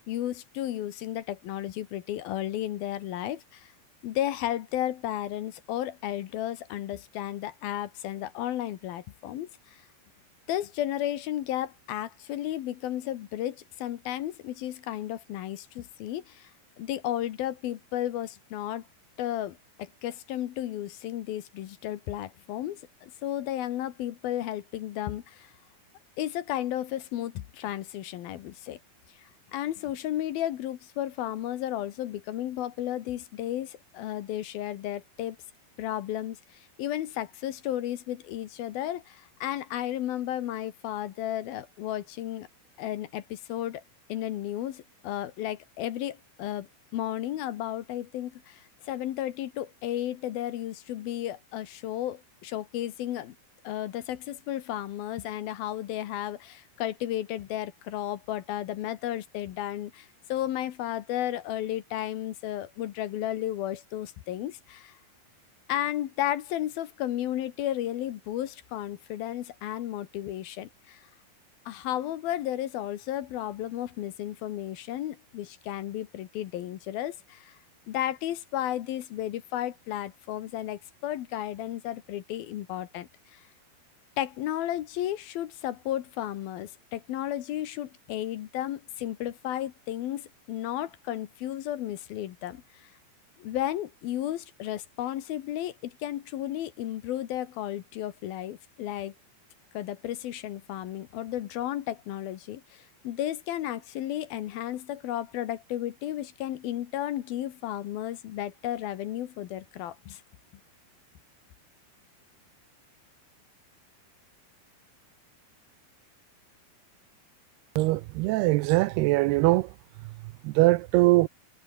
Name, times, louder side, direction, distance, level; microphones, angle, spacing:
voice 1, 0.1-3.7 4.0-9.8 10.5-16.5 16.8-18.9 19.2-25.5 26.2-28.8 29.1-35.4 35.8-42.5 42.8-43.8 44.1-53.4 53.6-65.0 65.7-71.1 71.7-77.6 77.9-83.4 84.2-92.9 93.4-99.1 99.7-110.2, left 12 dB, 70° left, 2.9 m, -33 dB
voice 2, 117.8-119.7 120.4-121.3, right 20 dB, 80° right, 2.5 m, -22 dB
omnidirectional pair, 4.7 m